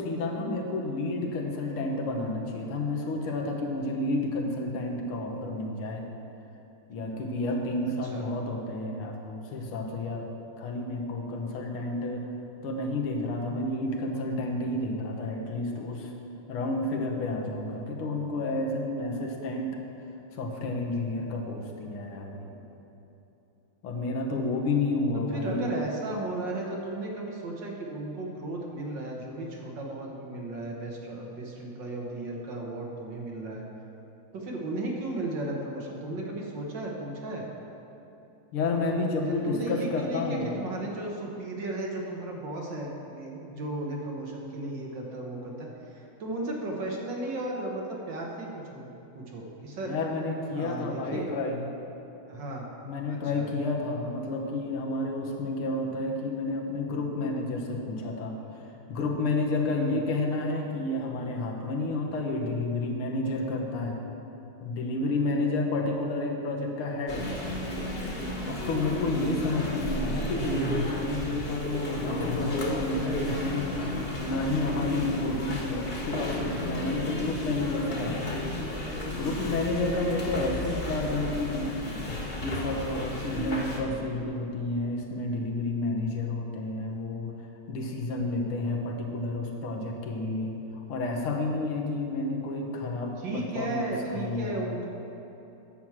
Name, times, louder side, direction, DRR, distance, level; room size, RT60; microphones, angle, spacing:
voice 1, 0.0-6.1 6.9-10.3 10.6-12.3 12.6-16.1 16.5-19.8 20.3-22.5 23.8-25.7 38.5-40.5 49.9-51.6 52.9-58.4 58.9-64.0 64.6-67.6 68.5-73.8 74.2-78.6 79.0-81.9 82.4-87.3 87.7-94.7, left 2 dB, 85° left, 1 dB, 2.0 m, -30 dB
voice 2, 7.8-8.3 25.1-33.6 34.3-37.5 39.3-49.9 50.6-51.3 52.3-52.7 53.1-53.5 59.7-60.0 93.2-94.9, right 2 dB, 65° right, -1 dB, 1.9 m, -35 dB
sound 1, 67.1-83.8, left 1 dB, 30° left, 1.4 m, -33 dB
9.5 x 6.0 x 7.2 m, 3.0 s
omnidirectional pair, 2.3 m